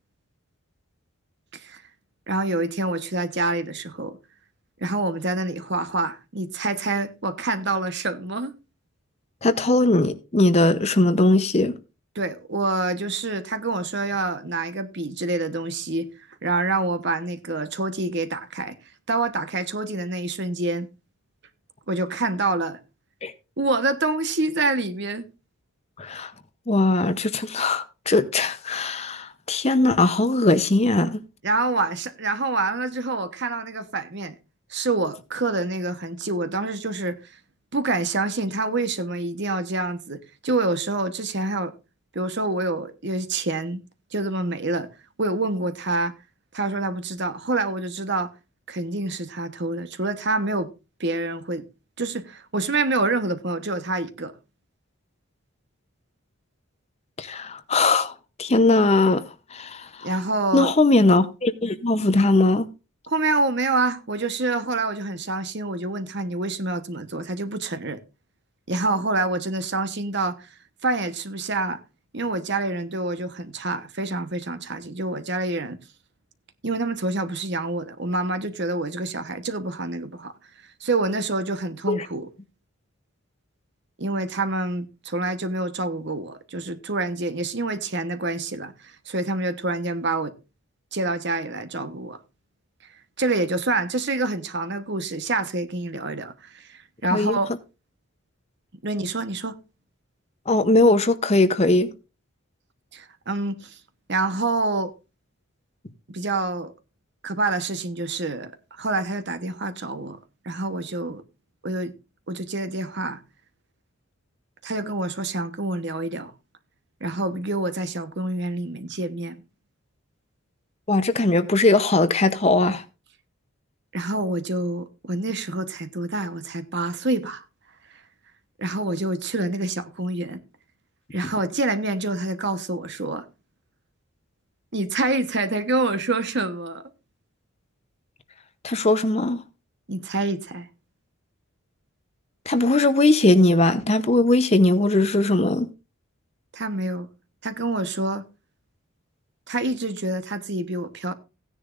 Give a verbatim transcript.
然后有一天我去他家里的时候，然后我们在那里画画，你猜猜我看到了什么？他偷你你的什么东西？对，我就是他跟我说要拿一个笔之类的东西，然后让我把那个抽屉给打开。当我打开抽屉的那一瞬间，我就看到了我的东西在里面。哇，这真的，这这，天呐，好恶心呀！然后晚上，然后完了之后，我看到那个反面是我刻的那个痕迹，我当时就是不敢相信他为什么一定要这样子。就我有时候之前还有，比如说我有有些钱就这么没了，我有问过他，他说他不知道，后来我就知道肯定是他偷的，除了他没有别人会，就是我身边没有任何的朋友，只有他一个。天呐，然那后后面呢？会报复他吗？后面我没有啊，我就是后来我就很伤心，我就问他你为什么要这么做，他就不承认。然后后来我真的伤心到饭也吃不下，因为我家里人对我就很差，非常非常差劲。就我家里人，因为他们从小不是养我的，我妈妈就觉得我这个小孩这个不好那个不好，所以我那时候就很痛苦，因为他们从来就没有照顾过我，就是突然间也是因为钱的关系了，所以他们就突然间把我接到家里来照顾我。这个也就算了，这是一个很长的故事，下次可以跟你聊一聊。然可以，后，很对你说，你说。哦，没有，我说可以可以。嗯，然后比较可怕的事情就是后来他就打电话找我，然后我就我就我就接了电话，他就跟我说想要跟我聊一聊，然后约我在小公园里面见面，哇，这感觉不是一个好的开头啊！然后我就我那时候才多大，我才八岁吧，然后我就去了那个小公园，然后见了面之后，他就告诉我说，你猜一猜他跟我说什么？他说什么？你猜一猜。他不会是威胁你吧？他不会威胁你，或者是什么？他没有，他跟我说，他一直觉得他自己比我漂，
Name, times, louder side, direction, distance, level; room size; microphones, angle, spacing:
voice 1, 2.3-4.2 4.8-8.5 12.1-16.1 16.4-18.8 19.1-20.9 21.9-22.8 23.6-25.3 31.4-34.3 34.7-37.2 37.7-41.7 42.1-43.8 44.1-44.9 45.2-46.1 46.5-48.3 48.7-50.7 51.0-51.6 52.0-54.3 60.0-60.7 63.1-68.0 68.7-70.5 70.8-71.8 72.1-75.8 76.6-80.3 80.8-82.3 84.0-90.3 90.9-92.2 93.2-97.5 98.8-99.6 102.9-103.8 104.1-104.9 106.1-106.7 107.2-110.2 110.4-111.2 111.6-111.9 112.3-113.2 114.6-116.3 117.0-119.4 123.9-127.4 127.9-128.0 128.6-130.4 131.1-133.2 134.7-136.8 139.9-140.7 146.5-147.1 147.4-148.2 149.5-151.1, right 2 dB, 55° right, 1.1 m, -26 dB
voice 2, 9.4-11.8 23.2-23.3 26.0-26.3 26.7-31.2 57.2-59.2 59.5-60.1 60.5-62.7 81.9-82.1 97.1-97.4 100.5-101.9 120.9-122.8 138.6-139.4 142.5-145.7, left 2 dB, 30° left, 0.7 m, -20 dB
15.5 x 10.0 x 2.5 m
head